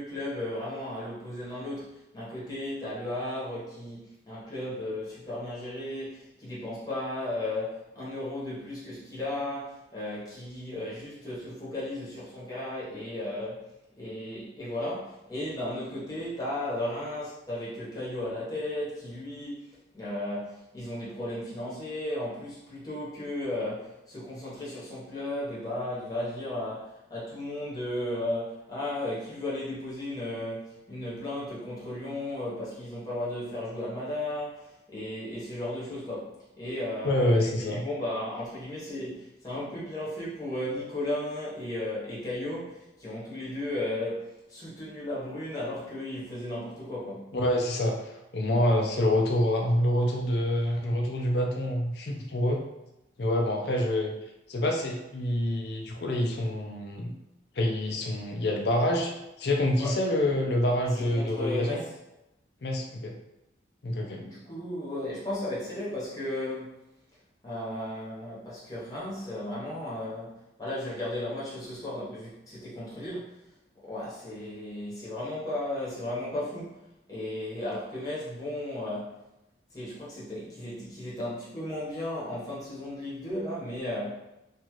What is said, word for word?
clubs euh, vraiment à l'opposé d'un autre. D'un côté, tu as le Havre qui est un club euh, super bien géré, qui dépense pas euh, un euro de plus que ce qu'il a, euh, qui euh, juste se focalise sur son cas et, euh, et, et voilà. Et d'un autre côté, tu as Reims avec Caillot à la tête qui lui, euh, ils ont des problèmes financiers. En plus, plutôt que euh, se concentrer sur son club, et bah, il va dire à, à tout le monde euh, ah, qui veut aller déposer une, une plainte contre Lyon euh, parce qu'ils n'ont pas le droit de faire jouer Almada et, et ce genre de choses quoi. Et, Ouais, euh, ouais, c'est et, et ça. bon, bah, entre guillemets, c'est c'est un peu bien fait pour euh, Nicolas et, euh, et Caillot qui ont tous les deux euh, soutenu la Brune alors qu'ils faisaient n'importe quoi quoi. Ouais, c'est ça. Au moins, euh, c'est le retour, hein, le retour de, le retour du bâton pour eux. Mais ouais, bon, après, je sais pas, c'est, ils- du coup, là, ils sont, enfin, ils sont, il y a le barrage. C'est qu'on dit Ouais, ça, le, le barrage c'est de, de contre euh, relégation? Metz. Metz, ok. Ok, ok. Du coup, ouais, je pense que ça va être serré parce que, euh, parce que Reims, euh, vraiment, euh, voilà, j'ai regardé leur match ce soir, donc, vu que c'était contre Lille. Ouais, c'est c'est vraiment pas, c'est vraiment pas fou. Et alors que Metz, bon, euh, c'est- je crois que c'était qu'ils étaient, qu'ils étaient un petit peu moins bien en fin de saison de Ligue deux, là, mais, euh,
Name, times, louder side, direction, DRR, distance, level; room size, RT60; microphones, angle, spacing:
voice 1, 0.0-13.7 14.0-19.7 19.9-47.4 59.8-59.9 60.9-61.9 64.2-66.7 67.4-73.4 73.8-76.8 77.1-79.1 79.7-84.2, left 1 dB, 20° left, -8 dB, 0.9 m, -35 dB
voice 2, 37.0-37.8 47.3-52.7 53.2-54.1 54.5-57.1 57.6-61.8 62.6-63.2 63.8-64.3, left 1 dB, 55° left, 1 dB, 0.4 m, -27 dB
2.6 x 2.4 x 2.9 m, 0.92 s
head